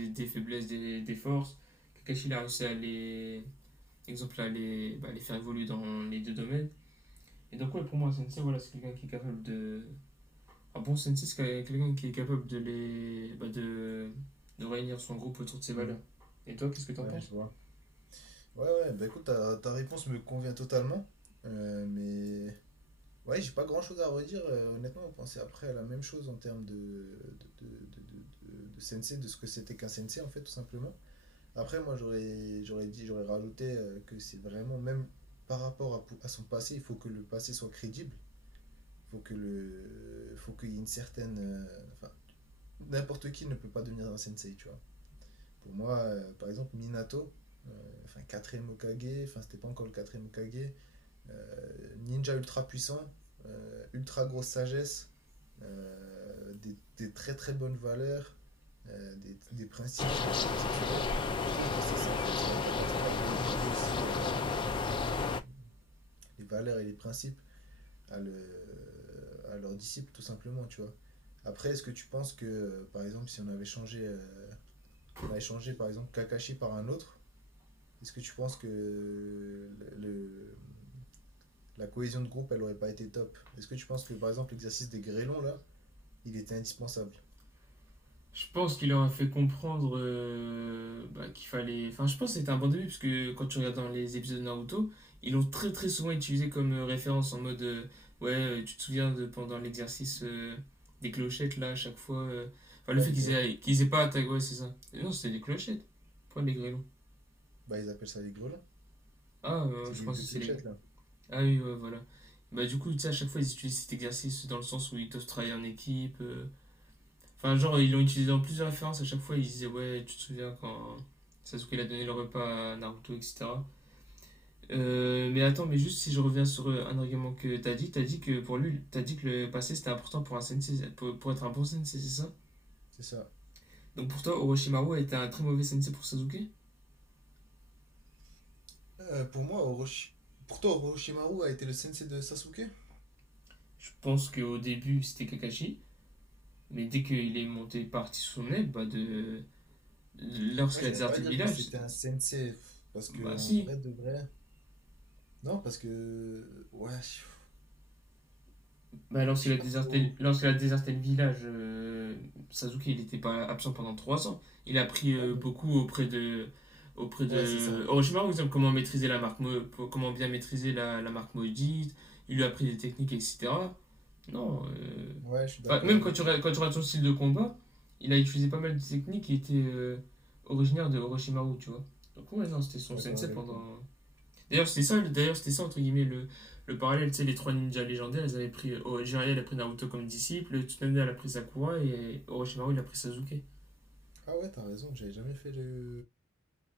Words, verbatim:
des faiblesses, des, des forces. Kakashi il a réussi à les, exemple, à les, bah, les faire évoluer dans les deux domaines. Et donc ouais, pour moi, un sensei, voilà, c'est quelqu'un qui est capable de... Un bon sensei, c'est quelqu'un qui est capable de les, bah, de, de réunir son groupe autour de ses valeurs. Et toi, qu'est-ce que t'en ouais, penses? Ouais, ouais, bah écoute, ta, ta réponse me convient totalement. Euh, mais ouais, j'ai pas grand chose à redire. Euh, honnêtement, on pensait après à la même chose en termes de, de, de, de, de, de sensei, de ce que c'était qu'un sensei en fait, tout simplement. Après, moi j'aurais, j'aurais dit, j'aurais rajouté euh, que c'est vraiment, même par rapport à, à son passé, il faut que le passé soit crédible. Il faut que le, faut qu'il y ait une certaine. Euh, enfin, n'importe qui ne peut pas devenir un sensei, tu vois. Pour moi, euh, par exemple, Minato, euh, enfin, quatrième Hokage, enfin, c'était pas encore le quatrième Hokage. Euh, ninja ultra puissant, euh, ultra grosse sagesse, euh, des, des très très bonnes valeurs, euh, des, des principes. Les valeurs et les principes à, le, à leurs disciples, tout simplement, tu vois. Après, est-ce que tu penses que, par exemple, si on avait changé, euh, on avait changé par exemple Kakashi par un autre, est-ce que tu penses que le, le la cohésion de groupe, elle aurait pas été top? Est-ce que tu penses que, par exemple, l'exercice des grêlons, là, il était indispensable? Je pense qu'il leur a fait comprendre euh, bah, qu'il fallait... Enfin, je pense que c'était un bon début, parce que quand tu regardes dans les épisodes de Naruto, ils l'ont très très souvent utilisé comme euh, référence, en mode... Euh, ouais, tu te souviens de pendant l'exercice euh, des clochettes, là, à chaque fois... Euh, enfin, le ouais, fait qu'ils aient, qu'ils aient pas attaqué... Ouais, c'est ça. Et non, c'était des clochettes. Pas des grêlons. Bah, ils appellent ça des grêlons. Ah, euh, je pense que c'est les... Là. Ah oui, ouais, voilà. Bah, du coup, tu sais, à chaque fois, ils utilisent cet exercice dans le sens où ils doivent travailler en équipe. Euh... Enfin, genre, ils l'ont utilisé dans plusieurs références. À chaque fois, ils disaient, ouais, tu te souviens quand Sasuke a donné le repas à Naruto, et cetera. Euh, mais attends, mais juste si je reviens sur un argument que t'as dit, t'as dit que pour lui, t'as dit que le passé c'était important pour un sensei, pour, pour être un bon sensei, c'est ça? C'est ça. Donc pour toi, Orochimaru a été un très mauvais sensei pour Sasuke? euh, Pour moi, Orochi... Pour toi, Orochimaru a été le sensei de Sasuke? Je pense qu'au début, c'était Kakashi. Mais dès qu'il est monté parti sur son aile, bah de... lorsqu'il a déserté le village... C'était un sensei, parce que bah, en si. vrai, de vrai... Non, parce que... Ouais... Bah, lorsqu'il a déserté, lorsqu'il a déserté le village, euh, Sasuke, il n'était pas absent pendant trois ans. Il a appris euh, beaucoup auprès de... auprès de ouais, Orochimaru, par exemple, comment maîtriser la marque, comment bien maîtriser la, la marque maudite, il lui a appris des techniques, et cetera. Non, euh... ouais, je suis d'accord. Même quand tu quand tu regardes son style de combat, il a utilisé pas mal de techniques qui étaient euh, originaires de Orochimaru, tu vois. Donc ouais, non, c'était son ouais, sensei ouais, pendant... Ouais. D'ailleurs, c'était ça, d'ailleurs, c'était ça, entre guillemets, le, le parallèle, tu sais, les trois ninjas légendaires, ils avaient pris... Oh, Jiraiya, il a pris Naruto comme disciple, Tsunade, elle a pris Sakura, et Orochimaru, il a pris Sasuke. Ah ouais, t'as raison, j'avais jamais fait le...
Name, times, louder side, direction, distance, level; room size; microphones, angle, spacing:
voice 1, 0.0-1.5 2.1-3.5 4.1-6.7 7.5-10.0 10.7-14.3 14.6-16.0 16.5-17.3 75.2-75.3 88.3-100.6 101.0-105.8 106.3-106.8 109.4-110.6 111.3-116.5 117.4-121.0 121.5-123.7 124.2-124.3 124.7-132.3 134.0-136.5 143.8-145.8 146.7-149.4 150.2-151.7 153.1-153.7 159.1-173.7 174.3-175.2 175.7-177.6 178.0-180.0 180.5-181.8 182.1-183.9 184.5-193.4, right 1 dB, 15° right, 1.1 m, -33 dB
voice 2, 17.0-17.5 18.1-21.1 21.4-22.6 23.2-31.0 31.5-35.1 35.5-38.2 39.1-42.2 42.8-44.8 45.6-47.4 47.6-50.7 51.2-55.1 55.6-58.4 58.8-61.1 61.4-65.7 66.4-67.3 68.1-70.9 71.4-74.6 75.2-77.2 78.0-81.0 81.8-85.7 86.2-87.2 102.9-103.4 107.7-108.7 109.9-110.8 133.0-133.3 139.0-140.1 140.5-142.8 150.7-154.3 155.4-157.4 159.4-159.5 159.8-160.1 165.2-165.4 167.3-167.8 175.2-176.1 182.9-183.6 194.3-196.0, right 2 dB, 70° right, 0.7 m, -38 dB
sound 1, 60.0-65.4, left 4 dB, 25° left, 0.3 m, -32 dB
4.0 x 2.4 x 2.4 m
head